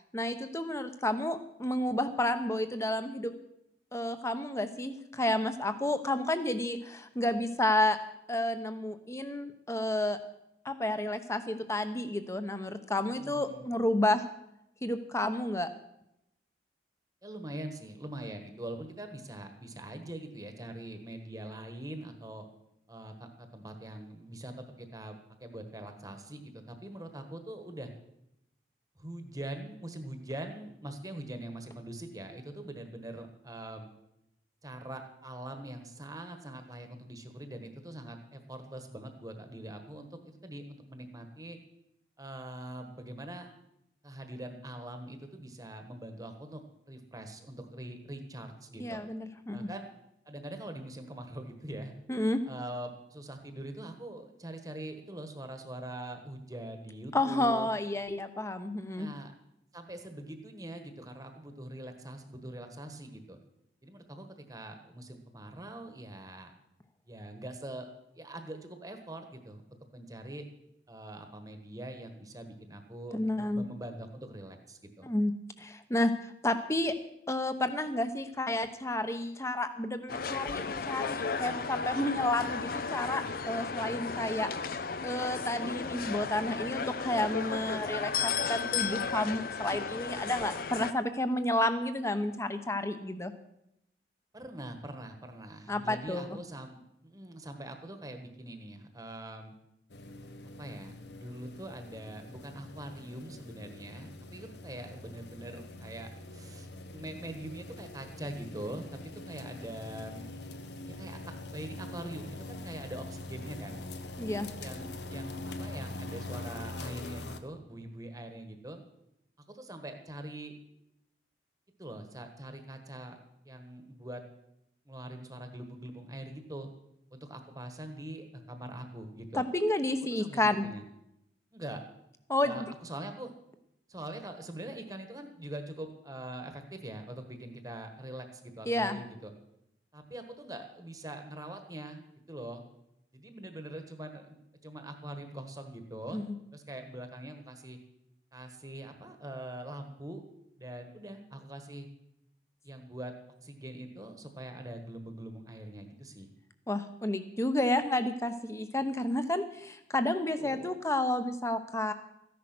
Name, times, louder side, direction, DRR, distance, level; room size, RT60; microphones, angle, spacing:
voice 1, 0.1-3.3 3.9-8.0 8.3-10.2 10.6-14.2 14.8-15.7 48.8-49.7 52.1-52.4 57.1-59.1 73.1-73.6 75.0-75.3 75.6-76.1 76.4-76.9 77.3-84.5 85.0-93.3 95.7-96.4 114.2-114.5 129.3-130.7 132.3-132.5 138.7-139.0 146.1-146.3 156.7-161.9, left 1 dB, 15° left, 9 dB, 0.9 m, -31 dB
voice 2, 13.1-13.6 17.2-22.4 22.9-27.9 29.0-33.9 34.6-41.6 42.2-43.5 44.0-46.6 46.9-49.0 49.5-49.9 50.3-51.9 52.5-57.7 59.0-59.3 59.7-63.4 63.8-66.5 67.1-69.6 69.9-70.4 70.9-75.1 94.3-99.5 100.6-110.3 110.8-113.8 114.6-118.8 119.5-120.6 121.8-123.2 123.4-124.2 124.8-126.7 127.1-129.4 130.1-130.8 131.5-131.8 132.4-133.3 133.9-139.3 139.9-142.6 143.1-144.4 144.6-146.2 146.5-147.8 148.3-150.2 150.6-151.9 152.6-153.1 153.4-156.3 160.4-160.7, right 1 dB, 20° right, 6 dB, 1.3 m, -43 dB
sound 1, 80.1-90.9, left 5 dB, 50° left, 0.5 m, -34 dB
sound 2, 99.9-117.4, left 2 dB, 65° left, 1.0 m, -43 dB
14.5 x 10.5 x 6.1 m, 0.83 s
head